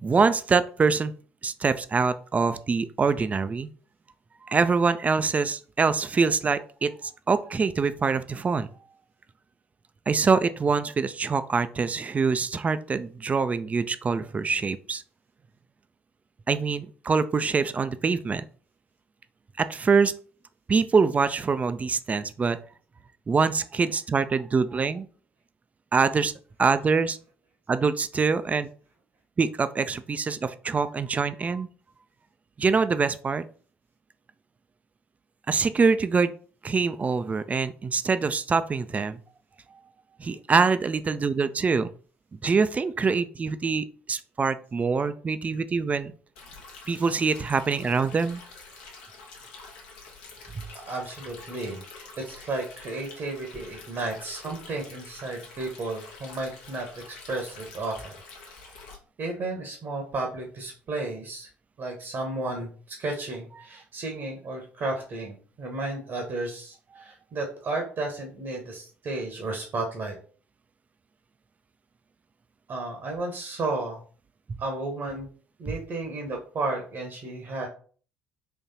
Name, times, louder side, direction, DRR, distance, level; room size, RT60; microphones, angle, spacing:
voice 1, 0.0-1.1 1.4-3.7 4.4-8.7 10.1-15.0 16.5-18.4 19.6-20.1 20.7-22.6 23.3-25.1 25.9-26.3 26.6-27.2 27.7-28.7 29.4-31.7 32.6-33.4 35.5-36.3 36.6-39.2 40.2-41.9 42.4-46.1 46.9-48.4 50.5-50.6 66.9-67.0 75.7-75.8, right 5 dB, 25° right, 13 dB, 0.3 m, -24 dB
Stream, 46.4-59.0, left 4 dB, 70° left, 0.8 m, -47 dB
voice 2, 50.9-51.9 52.3-58.1 58.4-58.5 59.2-61.5 61.8-62.7 63.0-70.1 72.7-74.0 74.6-75.3 75.6-77.7, right 2 dB, 45° right, 2 dB, 0.9 m, -33 dB
3.9 x 2.9 x 2.7 m, 0.42 s
figure-of-eight pair, 50°, 6 cm